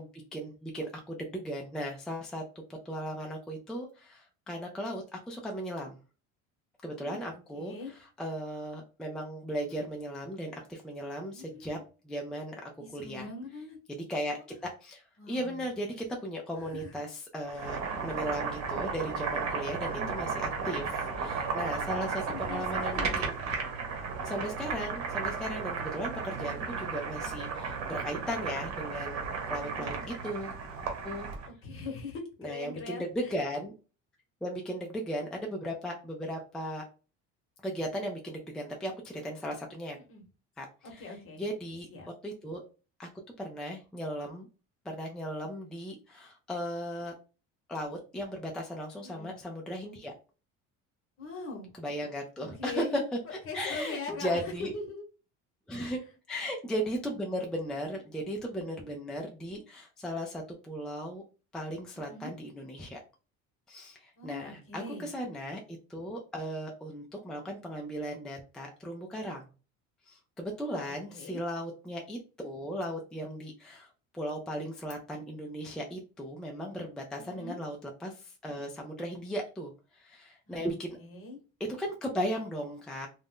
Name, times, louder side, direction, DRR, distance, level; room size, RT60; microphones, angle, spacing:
voice 1, 0.0-2.4 2.8-6.0 6.8-7.7 8.2-11.8 12.0-12.5 12.9-13.3 14.1-14.4 14.8-23.3 24.2-29.2 29.5-30.6 31.0-31.3 32.4-33.7 34.4-36.8 37.6-40.0 40.6-40.7 40.9-41.9 42.2-42.6 43.0-43.1 43.4-44.5 44.8-47.1 47.7-50.1 51.8-53.0 53.5-54.7 55.7-56.0 56.3-61.2 61.5-63.0 63.7-69.5 70.1-81.0 81.8-83.1, equal, ahead, 1 dB, 0.4 m, -36 dB
voice 2, 7.0-7.9 11.3-11.8 12.8-13.8 14.5-14.6 15.2-15.7 16.6-17.0 17.5-17.8 19.8-20.1 22.1-23.2 26.2-26.9 29.6-30.1 31.4-33.3 40.1-40.2 40.8-41.4 41.9-42.1 49.0-49.3 51.2-51.7 52.4-52.9 53.2-55.1 55.7-56.0 61.9-62.3 64.2-65.1 70.7-71.4 77.2-77.6 80.5-81.4, left 3 dB, 45° left, 2 dB, 1.0 m, -42 dB
Boiling, 17.4-31.5, right 5 dB, 60° right, 0.9 m, -34 dB
2.5 x 2.1 x 3.5 m, 0.34 s
cardioid pair, 130°, 31 cm